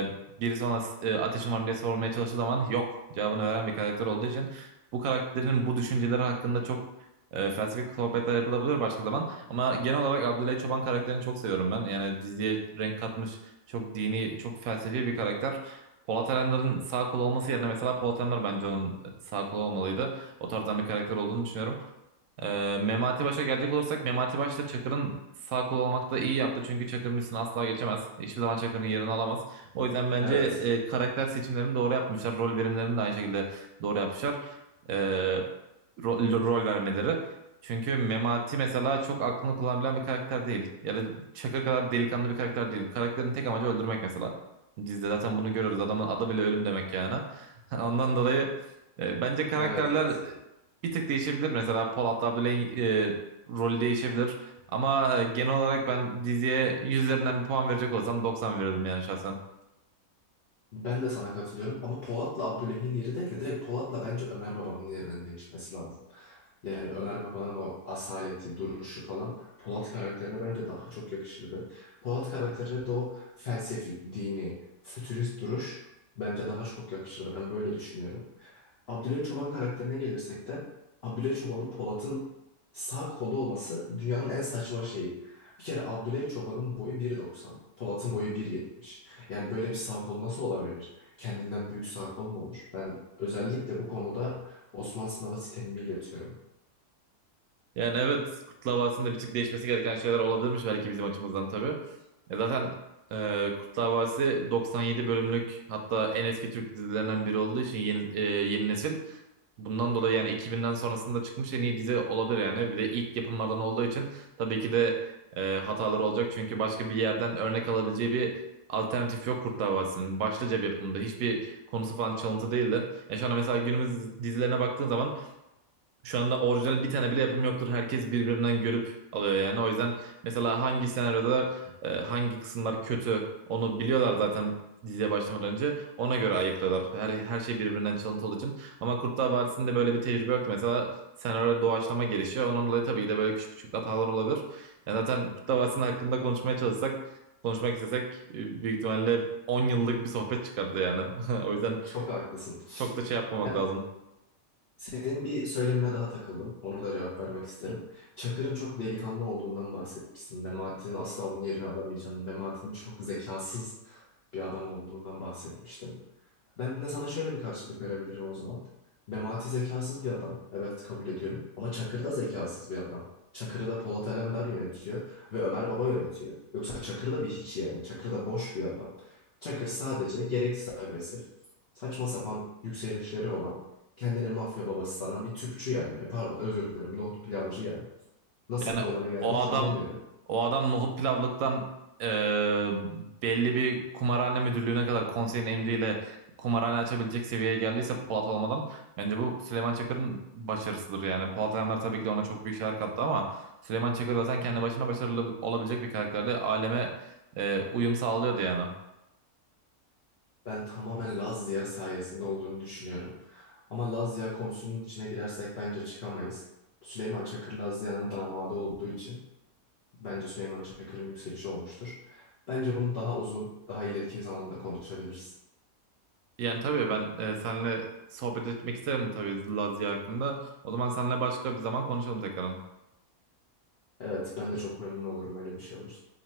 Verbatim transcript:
Birisi ona e, ateşin var mı diye sormaya çalıştığı zaman yok cevabını veren bir karakter olduğu için bu karakterin bu düşünceleri hakkında çok e, felsefik sohbetler yapılabilir başka zaman. Ama genel olarak Abdülay Çoban karakterini çok seviyorum ben. Yani diziye renk katmış, çok dini, çok felsefi bir karakter. Polat Alemdar'ın sağ kolu olması yerine mesela Polat Alemdar bence onun sağ kolu olmalıydı. O tarzdan bir karakter olduğunu düşünüyorum. Ee, Memati Baş'a gelecek olursak Memati Baş da Çakır'ın sağ kolu olmakta iyi yaptı çünkü Çakır'ın üstüne asla geçemez. Hiçbir zaman Çakır'ın yerini alamaz. O yüzden bence evet. e, karakter seçimlerini doğru yapmışlar. Rol verimlerini de aynı şekilde doğru yapmışlar. E, rol, rol vermeleri. Çünkü Memati mesela çok aklını kullanabilen bir karakter değil. Yani Çakır kadar delikanlı bir karakter değil. Karakterin tek amacı öldürmek mesela. Dizide zaten bunu görüyoruz. Adamın adı bile ölüm demek yani. Ondan dolayı e, bence karakterler evet. bir tık değişebilir. Mesela Polat Abdülay e, rolü değişebilir. Ama e, genel olarak ben diziye yüz üzerinden bir puan verecek olsam doksan verirdim yani şahsen. Ben de sana katılıyorum ama Polat'la Abdülay'ın yeri de ki Polat'la bence Ömer Baba'nın yerinin değişmesi lazım. Yani Ömer Baba'nın o asaleti, duruşu falan Polat karakterine bence daha çok yakışırdı. Polat karakteri de o felsefi, dini, fütürist duruş bence daha çok yakışırdı. Ben böyle düşünüyorum. Abdülay Çoban karakterine gelirsek de Abdülay Çoban'ın Polat'ın sağ kolu olması dünyanın en saçma şeyi. Bir kere Abdülay Çoban'ın boyu bir doksan, Polat'ın boyu bir yetmiş. Yani böyle bir sağ kol nasıl olabilir? Kendinden büyük sağ kol mu olur? Ben özellikle bu konuda Osman Sınav'a sitemimi iletiyorum. Yani evet, Kurtlar Vadisi'nde bir tık değişmesi gereken şeyler olabilirmiş belki bizim açımızdan tabii. E zaten e, Kurtlar Vadisi doksan yedi bölümlük, hatta en eski Türk dizilerinden biri olduğu için yeni, e, yeni nesil. Bundan dolayı yani iki binden sonrasında çıkmış en iyi dizi olabilir yani. Bir de ilk yapımlardan olduğu için tabii ki de e, hataları olacak çünkü başka bir yerden örnek alabileceği bir alternatif yok Kurtlar Vadisi'nin. Başlıca bir yapımda. Hiçbir konusu falan çalıntı değildi. Yani şu anda mesela günümüz dizilerine baktığın zaman şu anda orijinal bir tane bile yapım yoktur. Herkes birbirinden görüp alıyor yani. O yüzden mesela hangi senaryoda e, hangi kısımlar kötü onu biliyorlar zaten diziye başlamadan önce. Ona göre ayıklıyorlar. Her, her şey birbirinden çalıntı olduğu için. Ama Kurtlar Vadisi'nde böyle bir tecrübe yok. Mesela senaryo doğaçlama gelişiyor. Ondan dolayı tabii de böyle küçük küçük hatalar olabilir. Yani zaten Kurtlar Vadisi'nin hakkında konuşmaya çalışsak, konuşmak istesek büyük ihtimalle on yıllık bir sohbet çıkardı yani. O yüzden çok haklısın. Çok da şey yapmamak yani, lazım. Senin bir söylemine daha takıldım. Onu da cevap vermek isterim. Çakır'ın çok delikanlı olduğundan bahsetmişsin. Memati'nin asla onun yerini alamayacağını, Memati'nin çok zekasız bir adam olduğundan bahsetmiştim. Ben de sana şöyle bir karşılık verebilirim o zaman. Memati zekasız bir adam. Evet, kabul ediyorum. Ama Çakır da zekasız bir adam. Çakır'ı da Polat Alemdar yönetiyor ve Ömer Baba yönetiyor. Yoksa Çakır da bir hiç yani. Çakır da boş bir adam. Çakır sadece gereksiz agresif, saçma sapan yükselişleri olan, kendine mafya babası sanan bir Türkçü yani. Pardon, özür dilerim, nohut pilavcı yani. Nasıl yani o adam, o adam nohut pilavlıktan e, belli bir kumarhane müdürlüğüne kadar konseyin emriyle kumarhane açabilecek seviyeye geldiyse Polat olmadan, bence bu Süleyman Çakır'ın başarısıdır yani. Polat Alemdar tabii ki de ona çok büyük şeyler kattı ama Süleyman Çakır zaten kendi başına başarılı olabilecek bir karakterdi. Aleme e, uyum sağlıyordu yani. Ben tamamen Laz Ziya sayesinde olduğunu düşünüyorum. Ama Laz Ziya konusunun içine girersek bence çıkamayız. Süleyman Çakır Laz Ziya'nın damadı olduğu için bence Süleyman Çakır'ın yükselişi olmuştur. Bence bunu daha uzun, daha ileriki bir zamanda konuşabiliriz. Yani tabii ben e, seninle sohbet etmek isterim tabii Laz Ziya hakkında. O zaman seninle başka bir zaman konuşalım tekrar. Evet, ben de çok memnun olurum öyle bir şey olursa.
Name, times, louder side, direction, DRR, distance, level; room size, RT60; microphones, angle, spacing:
voice 1, 0.0-6.8 7.3-13.4 13.7-15.8 16.1-18.9 19.3-21.8 22.4-25.2 25.5-34.6 34.9-35.4 36.0-37.2 37.6-44.3 44.8-48.5 49.0-50.4 50.9-53.2 53.5-59.4 97.8-98.3 98.6-101.8 102.3-102.7 103.1-109.2 109.6-115.0 115.4-118.3 118.7-125.3 126.0-134.6 134.8-140.9 141.2-147.0 147.4-151.9 152.8-153.8 188.7-188.8 189.2-189.7 190.3-191.7 192.0-206.9 207.4-208.7 226.4-230.4 230.6-232.6, right 4 dB, 70° right, 3 dB, 0.9 m, -29 dB
voice 2, 30.2-30.6 49.6-50.0 60.7-75.8 76.2-78.6 78.9-80.7 81.0-82.2 82.7-96.3 151.9-152.9 153.5-153.6 154.8-164.0 164.3-166.0 166.6-168.7 169.1-173.0 173.3-181.2 181.7-183.6 184.0-187.8 188.5-190.0 210.4-216.4 216.8-219.2 220.0-225.3 234.0-236.0, left 3 dB, 50° left, -7 dB, 0.9 m, -35 dB
3.0 x 2.8 x 4.2 m, 0.90 s
omnidirectional pair, 1.5 m